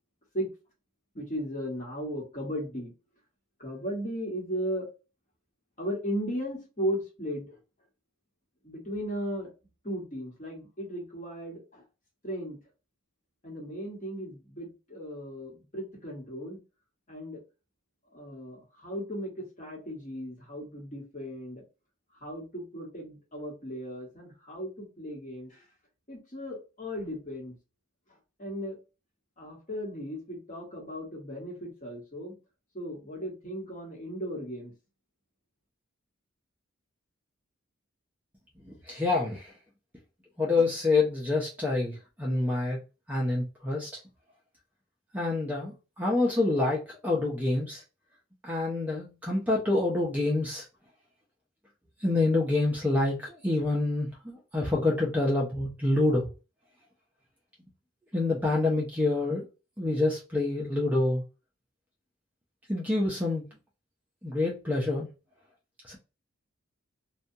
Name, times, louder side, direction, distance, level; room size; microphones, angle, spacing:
voice 1, 1.1-2.9 3.6-4.9 5.8-7.5 8.6-9.5 9.8-11.8 12.2-12.6 13.4-16.6 17.1-17.4 18.1-21.6 22.2-25.6 26.1-27.5 28.4-28.8 29.4-32.3 32.7-34.7, equal, 35° left, 1.1 m, -36 dB
voice 2, 38.7-39.5 40.4-42.8 43.1-44.0 45.1-47.8 48.4-50.6 52.0-56.3 58.1-59.5 59.8-61.2 62.7-63.4 64.2-65.1 65.9-66.0, left 2 dB, 10° right, 0.5 m, -27 dB
2.7 x 2.2 x 2.6 m
head